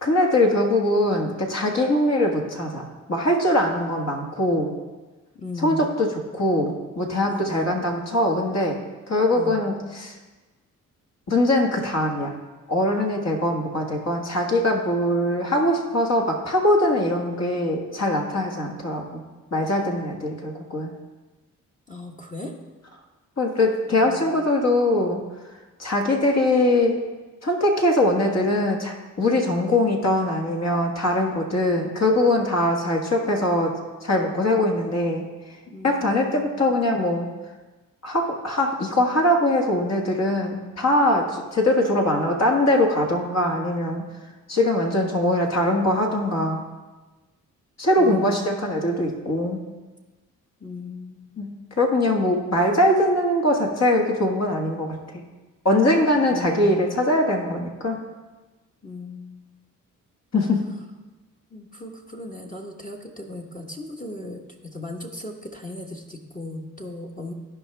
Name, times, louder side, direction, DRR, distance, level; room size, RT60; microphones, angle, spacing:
voice 1, 0.0-4.8 5.6-10.2 11.3-12.3 12.7-19.2 19.5-21.0 23.4-25.2 25.8-27.0 27.4-35.3 35.8-37.3 38.0-44.1 44.5-46.6 47.8-49.6 51.4-55.2 55.7-58.0 60.3-60.7, left 1 dB, 50° left, 0 dB, 1.8 m, -22 dB
voice 2, 5.3-5.8 7.3-7.8 9.3-9.6 21.9-22.5 23.9-24.4 35.7-36.7 48.0-48.7 50.6-51.4 56.3-57.0 58.8-59.4 61.5-67.3, left 2 dB, 25° left, 2 dB, 1.3 m, -37 dB
15.0 x 5.1 x 3.4 m, 1.2 s
supercardioid pair, 50°, 34 cm